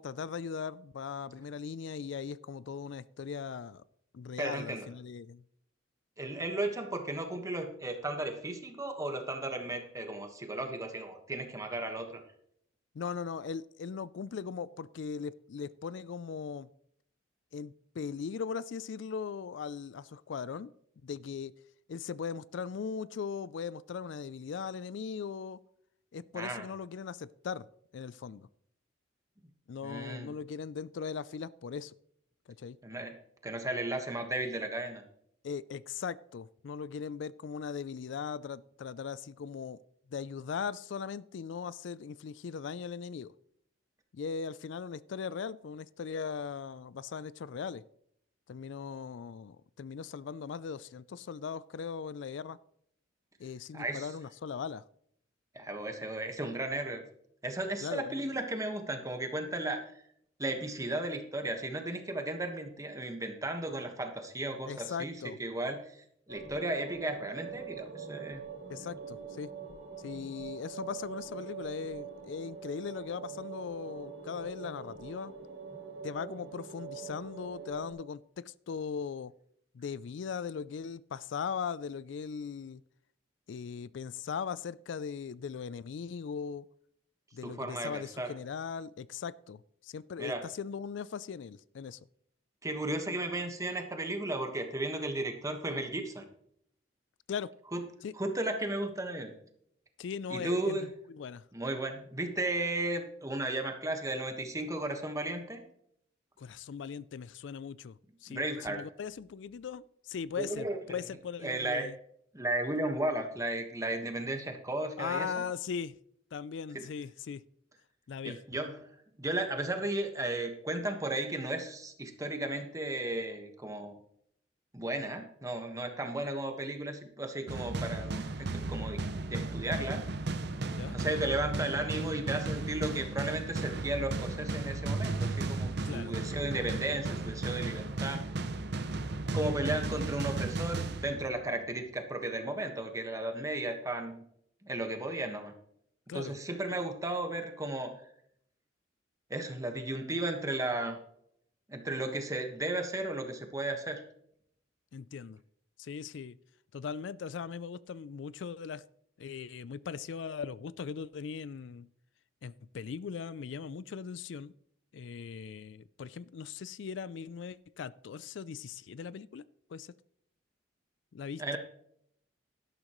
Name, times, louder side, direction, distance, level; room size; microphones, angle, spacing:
voice 1, 0.0-3.8 4.1-5.4 12.9-16.7 17.5-20.7 21.0-21.5 21.9-25.6 26.1-27.7 27.9-28.5 29.7-31.9 32.5-32.8 35.4-39.8 40.1-43.3 44.1-47.8 48.5-52.6 53.4-54.8 57.8-58.3 64.7-65.4 68.7-69.5 70.0-75.3 76.0-79.3 79.7-82.8 83.5-86.7 87.3-92.0 97.3-97.5 98.0-98.1 100.0-101.4 106.4-112.0 115.0-116.0 116.3-117.4 118.1-118.4 130.7-131.0 135.8-136.1 146.1-146.4 154.9-155.4 155.8-156.4 156.7-158.8 159.2-161.9 162.4-164.5 164.9-169.4 169.7-169.9 171.1-171.6, left 6 dB, 70° left, 0.4 m, -39 dB
voice 2, 4.4-4.9 6.2-12.2 26.3-26.7 29.8-30.3 32.8-33.1 33.4-35.0 53.7-54.1 55.5-57.0 57.4-59.8 60.4-65.8 66.3-68.4 87.4-88.3 90.2-90.4 92.6-96.2 97.7-97.8 98.2-99.3 100.3-100.9 101.5-105.6 108.3-108.8 110.4-110.8 111.4-111.9 112.3-115.4 118.2-118.8 119.2-123.9 124.7-130.1 130.9-138.3 139.3-144.2 144.6-145.5 146.1-147.9 149.3-151.0 151.7-154.0 171.4-171.6, right 1 dB, 15° right, 1.4 m, -35 dB
sound 1, 66.3-77.9, right 6 dB, 75° right, 2.6 m, -44 dB
sound 2, 127.5-141.7, right 2 dB, 60° right, 0.7 m, -35 dB
12.0 x 11.5 x 3.1 m
head